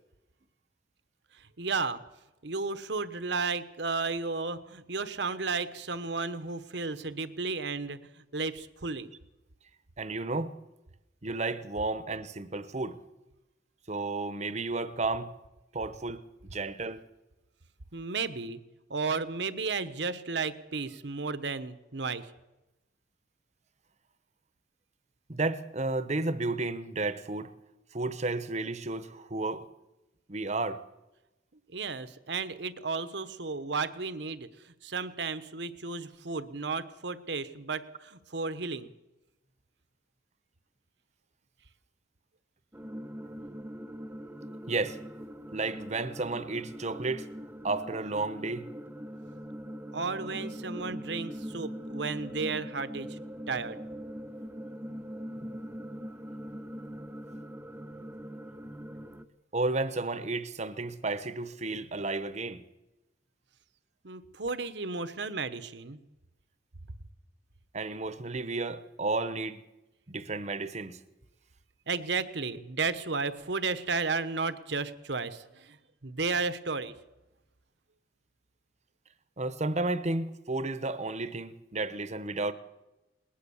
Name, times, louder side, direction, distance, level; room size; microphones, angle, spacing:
voice 1, 1.3-2.0 2.4-9.1 17.9-18.6 18.9-22.3 31.7-38.9 49.9-53.2 53.5-53.8 64.0-66.0 71.9-75.8 76.0-76.9, right 4 dB, 65° right, 1.2 m, -33 dB
voice 2, 10.0-10.5 11.2-13.0 13.9-15.3 15.7-16.2 16.5-17.0 25.3-27.5 27.9-29.7 30.3-30.8 44.7-45.0 45.5-47.3 47.6-48.7 55.4-55.5 59.5-62.6 67.7-69.6 70.1-71.0 79.4-82.5, right 3 dB, 35° right, 1.1 m, -32 dB
sound 1, 42.7-59.2, equal, 10° right, 0.9 m, -42 dB
20.5 x 19.5 x 7.2 m
head